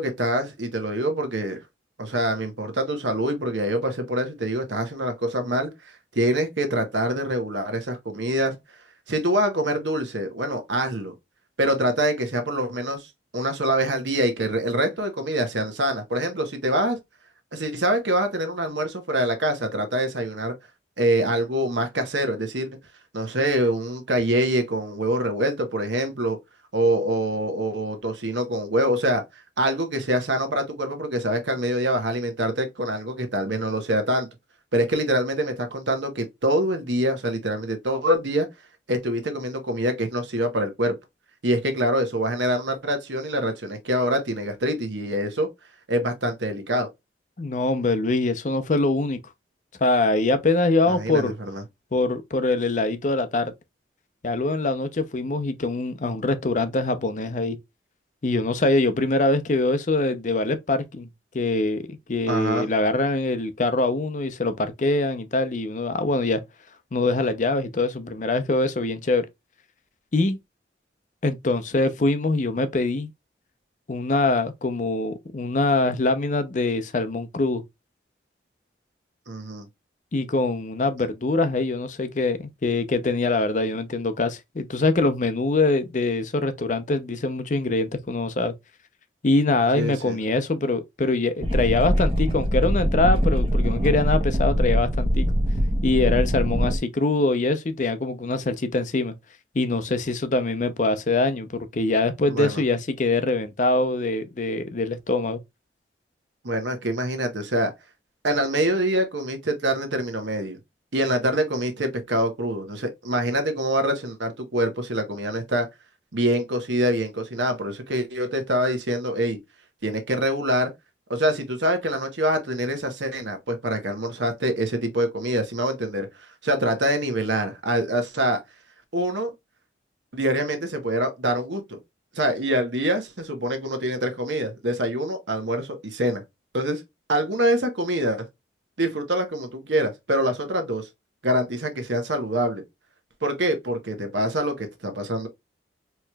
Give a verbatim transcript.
que estás, y te lo digo porque, o sea, me importa tu salud y porque ya yo pasé por eso y te digo, estás haciendo las cosas mal, tienes que tratar de regular esas comidas. Si tú vas a comer dulce, bueno, hazlo, pero trata de que sea por lo menos una sola vez al día y que el re- el resto de comidas sean sanas. Por ejemplo, si te vas, si sabes que vas a tener un almuerzo fuera de la casa, trata de desayunar eh, algo más casero, es decir, no sé, un cayeye con huevos revueltos, por ejemplo, o, o, o tocino con huevo, o sea, algo que sea sano para tu cuerpo porque sabes que al mediodía vas a alimentarte con algo que tal vez no lo sea tanto. Pero es que literalmente me estás contando que todo el día, o sea, literalmente todo el día estuviste comiendo comida que es nociva para el cuerpo. Y es que, claro, eso va a generar una reacción y la reacción es que ahora tiene gastritis y eso es bastante delicado. No, hombre, Luis, eso no fue lo único. O sea, ahí apenas íbamos Imagínate, por, Fernando. por, por el heladito de la tarde. Ya luego en la noche fuimos y que un, a un restaurante japonés ahí. Y yo no sabía, yo primera vez que veo eso de, de valet parking, que, que le Ajá. agarran el carro a uno y se lo parquean y tal, y uno, ah, bueno, ya, uno deja las llaves y todo eso. Primera vez que veo eso, bien chévere. Y entonces fuimos y yo me pedí una, como unas láminas de salmón crudo Ujú. y con unas verduras ahí, yo no sé qué, qué, qué tenía la verdad, yo no entiendo casi. Y tú sabes que los menús de, de esos restaurantes dicen muchos ingredientes que uno no sabe. Y nada, y Sí, me sí. comí eso, pero, pero ya- traía bastantico, aunque era una entrada, pero porque no quería nada pesado, traía bastantico. Y era el salmón así crudo y eso, y tenía como que una salsita encima. Y no sé si eso también me puede hacer daño, porque ya después de eso Bueno, ya sí quedé reventado de, de, del estómago. bueno, es que imagínate, o sea, en el mediodía comiste carne término medio y en la tarde comiste pescado crudo. Entonces, imagínate cómo va a reaccionar tu cuerpo si la comida no está bien cocida, bien cocinada. Por eso es que yo te estaba diciendo, hey, tienes que regular. O sea, si tú sabes que en la noche vas a tener esa cena, pues para que almorzaste ese tipo de comida, ¿sí me hago entender? O sea, trata de nivelar. A- O sea, uno diariamente se puede dar dar un gusto. O sea, y al día se supone que uno tiene tres comidas, desayuno, almuerzo y cena. Entonces, alguna de esas comidas, disfrútalas como tú quieras, pero las otras dos garantiza que sean saludables. ¿Por qué? Porque te pasa lo que te está pasando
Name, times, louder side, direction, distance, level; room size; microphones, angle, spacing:
voice 1, 0.0-1.6 2.0-8.6 9.1-11.1 11.6-13.1 13.3-17.0 17.5-20.5 21.0-22.7 23.1-26.4 26.7-29.2 29.6-34.3 34.7-38.5 38.9-41.0 41.4-45.5 45.9-46.9 50.9-51.6 62.3-62.7 79.3-79.7 89.7-90.2 102.3-102.6 106.4-107.7 108.2-110.6 110.9-115.7 116.1-119.4 119.8-120.7 121.1-126.1 126.4-128.4 128.9-129.3 130.1-131.8 132.1-136.2 136.5-136.8 137.1-138.3 138.8-140.9 141.2-142.6 143.2-145.3, right 1 dB, 85° right, 1.1 m, -25 dB
voice 2, 47.4-49.2 49.8-51.3 51.9-53.5 54.2-57.6 58.2-61.1 61.3-66.4 66.9-69.3 70.1-70.4 71.2-73.1 73.9-77.6 80.1-88.5 89.2-95.3 95.8-99.1 99.5-105.4, left 2 dB, 45° left, 0.5 m, -23 dB
sound 1, 91.4-96.8, equal, 30° right, 0.8 m, -22 dB
4.5 x 3.0 x 2.2 m
head